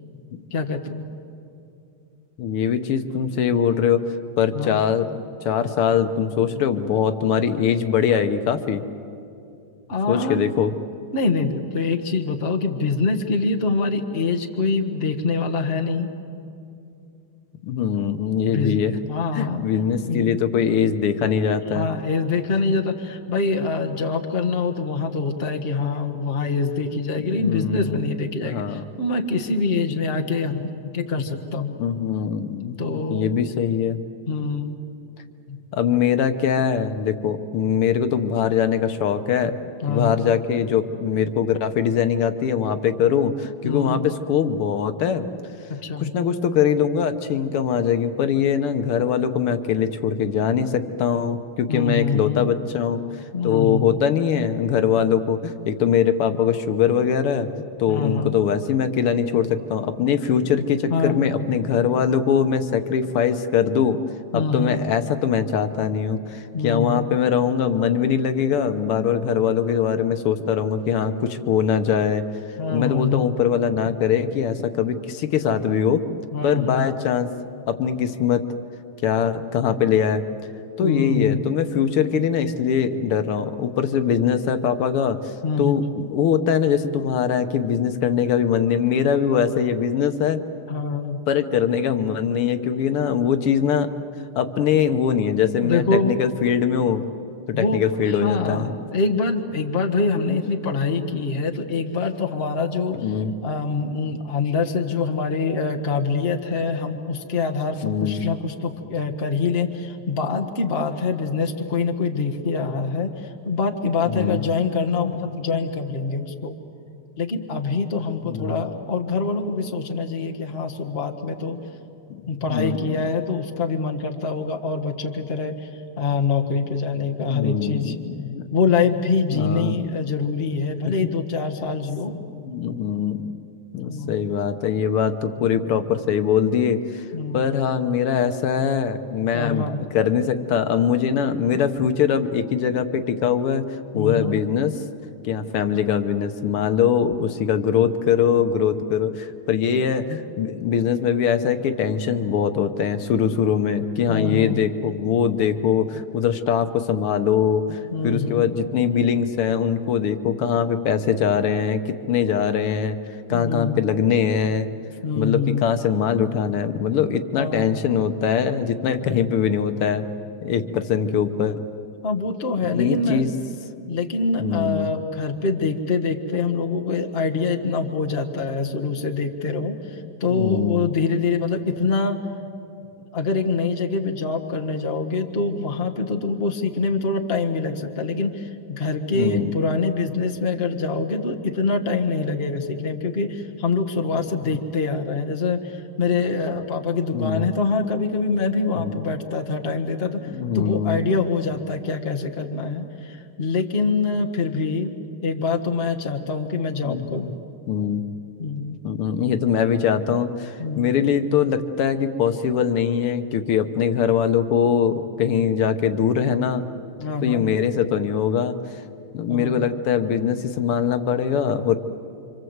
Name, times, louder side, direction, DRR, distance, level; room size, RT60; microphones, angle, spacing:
voice 1, 0.5-1.1 4.5-4.8 9.9-10.5 11.1-16.1 18.5-18.8 19.1-19.6 20.1-20.2 21.7-31.8 32.8-33.4 34.3-34.8 35.5-35.6 39.8-40.2 43.6-44.0 45.7-46.1 51.7-52.5 53.3-53.9 57.9-58.4 60.9-61.6 64.3-64.8 66.5-67.1 72.6-73.4 76.3-76.9 80.8-81.5 85.4-85.8 90.7-91.2 95.6-96.1 97.5-103.1 103.4-116.6 117.2-121.6 122.3-127.9 128.5-132.1 133.9-134.2 137.1-137.5 139.3-139.9 143.9-144.4 154.1-154.6 157.9-158.5 163.3-163.8 165.0-165.6 167.4-167.7 172.0-173.3 173.9-182.2 183.1-207.4 208.4-208.8 210.6-210.9 217.0-217.5 219.2-219.7, left 4 dB, 30° left, 3 dB, 1.4 m, -25 dB
voice 2, 2.4-4.0 4.4-8.9 10.1-10.7 17.6-19.0 19.3-21.9 27.2-28.0 28.4-28.8 31.8-34.0 35.7-39.6 39.9-45.3 46.0-53.0 53.4-64.0 64.3-72.2 72.7-76.0 76.4-77.3 77.7-78.4 79.0-80.2 80.8-90.4 91.3-93.9 94.4-97.0 97.5-98.7 102.9-103.3 107.8-108.2 114.1-114.4 118.3-118.7 122.1-122.2 122.5-123.0 127.3-128.5 129.3-129.8 132.2-133.2 133.7-137.1 137.3-139.7 139.9-143.6 143.9-144.8 145.2-163.0 163.3-164.7 165.2-170.1 170.4-171.6 172.6-173.3 174.4-174.9 180.3-180.9 189.1-189.5 194.1-194.2 197.1-197.5 198.7-199.0 200.3-201.0 206.8-207.3 207.7-208.1 208.8-216.6 217.2-218.6 219.1-221.8, left 8 dB, 85° left, 9 dB, 1.9 m, -22 dB
27.5 x 25.5 x 8.0 m, 2.6 s
omnidirectional pair, 2.4 m